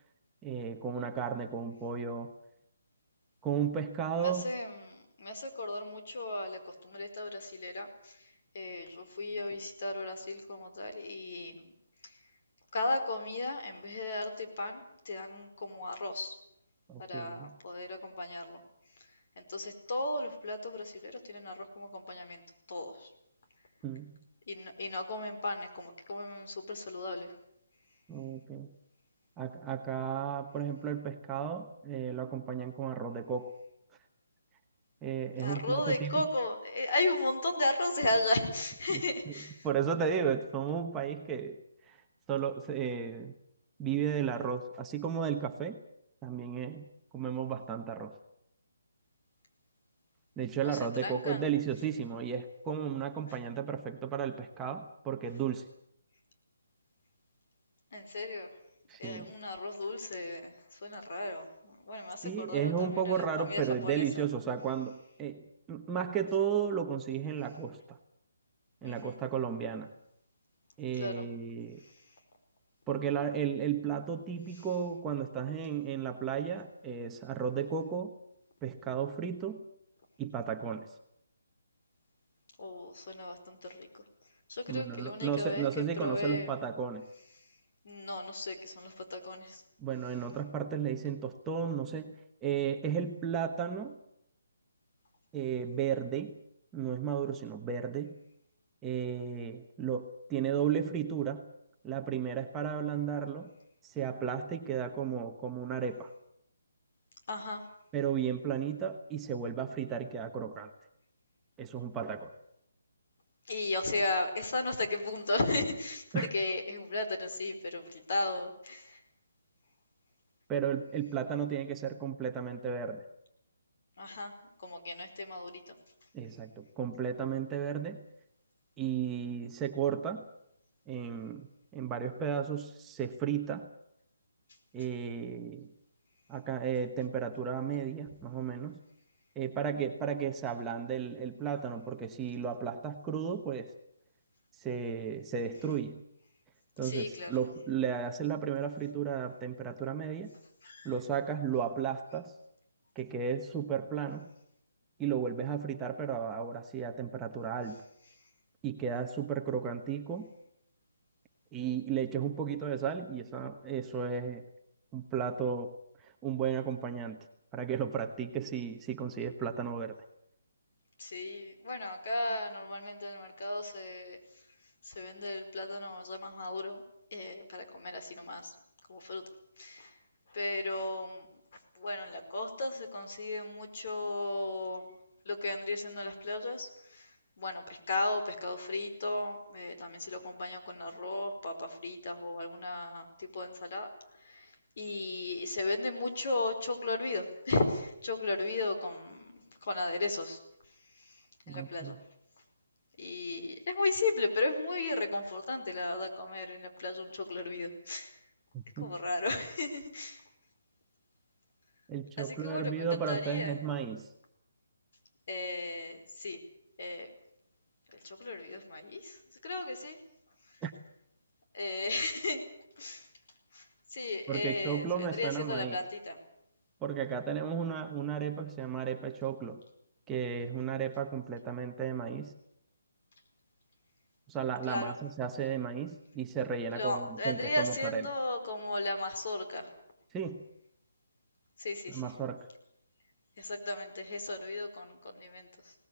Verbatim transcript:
eh, con una carne, con un pollo, con un Me pescado. hace, me hace acordar mucho a la costumbre esta brasilera. Eh, yo fui a visitar Brasil como tal y cada comida, en vez de darte pan, te dan como arroz Ok, para poder acompañarlo. Entonces todos los platos brasileños tienen arroz como acompañamiento, todos. mm, Y no, y no comen pan, es como que comen súper saludable. ok. Ac- Acá, por ejemplo, el pescado eh, lo acompañan con arroz de coco. Eh, es un Arroz plato de típico. coco, eh, hay un montón de arroces allá. Por eso te digo, somos un país que solo se, vive del arroz, así como del café, también eh, comemos bastante arroz. De hecho, el No se arroz de coco es trancan. deliciosísimo y es como un acompañante perfecto para el pescado porque es dulce. En serio, es Sí, un arroz dulce, suena raro. Bueno, me hace sí, es acordar un también a poco la raro, comida pero es japonesa. delicioso. O sea, cuando, eh, m- más que todo lo consigues en la costa, en la Ujú, costa colombiana. claro. Eh, Porque la- el, el plato típico cuando estás en, en la playa es arroz de coco, pescado frito y patacones. Oh, suena bastante rico. Yo creo Bueno, que la no, no única sé, vez no sé que si conoces los probé... patacones. No, no sé qué son los patacones. Bueno, en otras partes le dicen tostón, no sé. Eh, es el plátano eh, verde, no es maduro, sino verde. Eh, lo, tiene doble fritura. La primera es para ablandarlo, se aplasta y queda como, como una arepa, Ajá. pero bien planita y se vuelve a fritar y queda crocante. Eso es un patacón. Y o sea, es sano hasta qué punto. Porque es un plátano, sí, pero fritado. Pero el, el plátano tiene que ser completamente verde. Ajá, como que no esté madurito. Exacto, completamente verde. Y se corta en, en varios pedazos, se frita eh, a eh, temperatura media, más o menos, eh, para que, para que se ablande el, el plátano, porque si lo aplastas crudo, pues se, se destruye. Sí, Entonces, claro. lo, le haces la primera fritura a temperatura media, lo sacas, lo aplastas, que quede súper plano, y lo vuelves a fritar, pero ahora sí a temperatura alta. Y queda súper crocantico, y le echas un poquito de sal, y esa, eso es un plato, un buen acompañante, para que lo practiques si, si consigues plátano verde. Sí, bueno, acá normalmente en el mercado se, se vende el plátano ya más maduro eh, para comer así nomás, como fruta. Pero bueno, en la costa se consigue mucho lo que vendría siendo las playas. Bueno, pescado, pescado frito, eh, también se lo acompaña con arroz, papas fritas o algún tipo de ensalada. Y se vende mucho choclo hervido, choclo hervido con, con aderezos en la playa. Ok. Y es muy simple, pero es muy reconfortante, la verdad, comer en la playa un choclo hervido. Es como raro. El Así que choclo bueno, me hervido para ustedes es encantaría. maíz. Eh, sí, eh, ¿el choclo hervido es maíz? Creo que sí. Eh, sí, Porque eh, choclo me vendría suena a siendo la maíz. plantita. Porque acá tenemos una, una arepa que se llama arepa de choclo, que es una arepa completamente de maíz. O sea, la, la Claro. masa se hace de maíz y se rellena Lo, con, con queso vendría mozzarella. siendo como la mazorca. Sí, Sí, sí, la sí. mazorca. Exactamente, es eso hervido con condimentos.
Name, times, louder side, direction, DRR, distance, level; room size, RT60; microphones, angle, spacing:
voice 1, 0.4-2.3 3.4-4.5 16.9-17.5 23.8-24.2 28.1-28.7 29.4-33.5 35.0-36.2 38.9-39.0 39.6-41.6 41.9-42.0 42.3-43.3 43.8-45.8 46.2-46.9 47.1-48.2 50.4-55.6 58.9-59.3 62.2-68.0 68.8-69.9 70.8-71.8 72.9-78.1 78.6-79.6 80.2-80.9 84.7-87.1 89.8-92.1 92.4-94.0 95.3-96.4 96.7-98.2 98.8-101.4 101.8-103.5 103.8-106.1 107.9-110.7 111.6-112.3 116.1-116.3 120.5-123.0 126.1-128.1 128.8-130.2 130.9-133.7 134.7-135.7 136.3-138.8 139.3-143.7 144.5-146.0 146.8-150.3 150.8-152.3 152.9-154.3 155.0-157.8 158.6-160.3 161.5-164.4 164.9-165.7 166.0-167.2 167.5-170.0 201.5-202.0 208.5-209.0 211.9-214.1 220.6-220.7 224.3-225.8 226.8-229.6 230.1-232.3 234.3-238.1 240.1-240.4 241.9-242.5, right 7 dB, 10° right, 3 dB, 1.1 m, -34 dB
voice 2, 4.2-8.3 8.5-11.7 12.0-12.1 12.7-16.3 17.0-18.6 19.4-22.4 22.7-23.1 24.5-27.3 35.4-39.7 50.6-51.4 57.9-58.5 59.0-64.1 68.8-69.2 70.9-71.3 71.8-72.0 82.6-84.0 84.5-86.6 87.8-89.6 107.3-107.6 113.5-119.0 124.0-125.7 146.8-147.4 150.6-150.9 171.0-174.2 174.8-176.8 177.1-178.5 178.9-179.2 179.6-179.9 180.3-181.3 181.7-184.9 185.2-193.9 194.2-200.4 200.9-201.2 201.5-202.0 203.0-208.2 208.8-210.2 212.2-213.6 215.3-216.4 216.8-217.1 217.9-220.0 221.5-222.4 222.8-223.1 223.5-223.6 223.9-226.2 234.7-235.0 236.7-239.7 241.6-242.1 243.4-245.7, left 2 dB, 50° left, 6 dB, 4.8 m, -35 dB
21.5 x 18.5 x 8.5 m, 0.76 s
hypercardioid pair, 165°, 0 cm